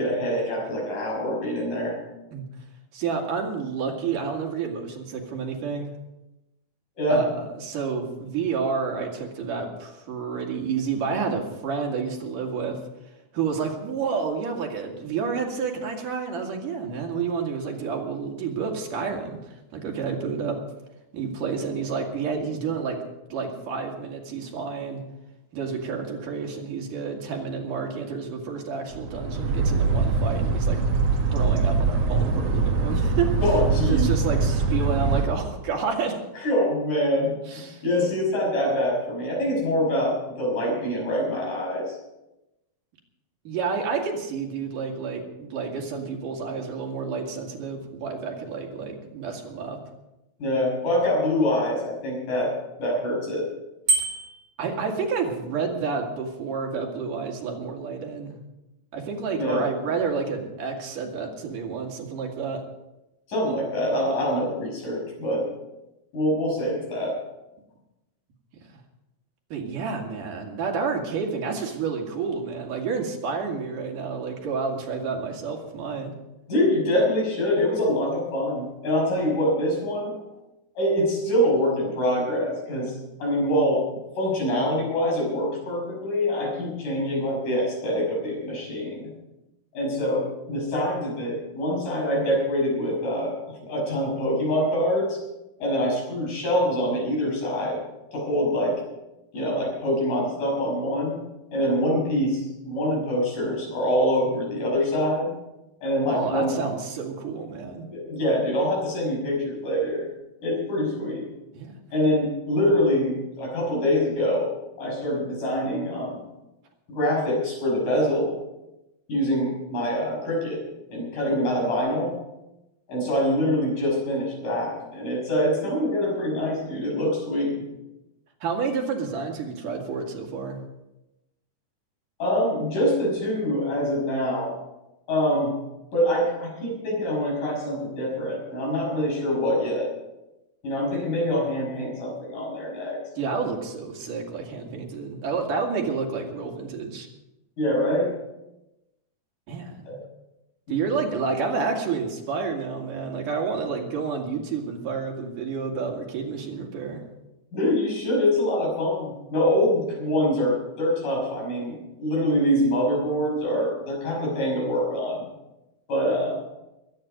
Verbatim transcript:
get a headache after like an hour being in there. See, I'm lucky. I'll never get motion sick from anything. Yeah. Uh, so V R, I took to that pretty easy. But I had a friend I used to live with who was like, "Whoa, you have like a V R headset? Can I try?" And I was like, "Yeah, man. What do you want to do?" He was like, "Dude, we'll do boot up Skyrim." I'm like, okay, I boot it up. And he plays it. And he's like, yeah, he's doing it like like five minutes. He's fine. He does a character creation. He's good. Ten minute mark. He enters the first actual dungeon. Gets into one fight. And he's like throwing up all over the living room. Oh, it's just like spewing. I'm like, oh god. Oh man. Yeah, see, it's not that bad for me. I think it's more about the light being right in my eyes. Yeah, I, I can see, dude. Like, like, like, if some people's eyes are a little more light sensitive, why that could like, like, mess them up. Yeah. Well, I've got blue eyes. I think that that hurts it. I, I think I've read that before, that blue eyes let more light in. I think like, yeah. or I read or like an ex said that to me once, something like that. Something like that. I don't, I don't know the research, but we'll we'll say it's that. Yeah. But yeah, man, that, that arcade thing, that's just really cool, man. Like, you're inspiring me right now. Like, go out and try that myself with mine. Dude, you definitely should. It was a lot of fun. And I'll tell you what, this one, it's still a work in progress. Because, I mean, well, functionality-wise, it works perfectly. I keep changing, like, the aesthetic of the machine. And so, the sides of it, one side I decorated with uh, a ton of Pokemon cards. And then I screwed shelves on either side to hold, like, you know, like Pokemon stuff on one, and then one piece, one of the posters are all over the other side. And then like, oh, that sounds so cool, man. Yeah, dude, I'll have to send you pictures later. It's pretty sweet. Yeah. And then literally a couple days ago, I started designing um, graphics for the bezel using my uh, Cricut and cutting them out of vinyl. And so I literally just finished that, and it's uh, it's coming together pretty nice, dude. It looks sweet. How many different designs have you tried for it so far? Um, just the two as of now. Um, but I, I keep thinking I want to try something different, and I'm not really sure what yet. You know, I'm thinking maybe I'll hand paint something on there next. Yeah, that would look so sick, like hand painted. That would, that would make it look like real vintage. Yeah, right? Man. You're like, like I'm actually inspired now, man. Like, I want to like go on YouTube and fire up a video about arcade machine repair. Dude, you should. It's a lot of fun. The old ones are, they're tough. I mean, literally these motherboards are, they're kind of a pain to work on. But, uh,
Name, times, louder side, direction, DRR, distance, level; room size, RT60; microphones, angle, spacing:
voice 1, 0.0-2.0 7.0-7.2 33.4-34.1 36.4-42.0 50.4-53.5 59.4-59.7 63.3-65.5 66.1-67.2 76.5-80.1 80.8-83.8 84.2-89.1 89.7-95.2 95.6-97.8 98.1-98.8 99.3-101.2 101.5-105.3 105.8-106.5 107.9-110.1 110.4-111.3 111.9-114.5 114.8-116.2 116.9-118.3 119.1-120.6 120.9-122.1 122.9-127.7 132.2-134.6 135.1-135.5 135.9-139.9 140.6-143.0 147.6-148.1 150.7-150.8 157.5-165.3 165.9-166.4, equal, 75° left, -2 dB, 7.7 m, -25 dB
voice 2, 2.9-5.9 7.1-12.8 13.3-20.6 21.1-23.0 23.3-25.0 25.5-31.0 31.3-33.3 33.9-36.2 37.5-37.8 43.5-49.8 54.6-58.4 58.9-62.6 69.5-76.1 106.1-107.9 111.5-111.7 128.4-130.6 143.2-147.1 149.5-150.0 150.7-157.0, right 5 dB, 85° right, 1 dB, 3.8 m, -29 dB
sound 1, 28.9-35.3, right 4 dB, 55° right, 2.3 m, -23 dB
Bicycle bell, 53.9-54.5, right 2 dB, 25° right, 5.3 m, -24 dB
22.0 x 9.2 x 5.2 m, 0.95 s
omnidirectional pair, 3.6 m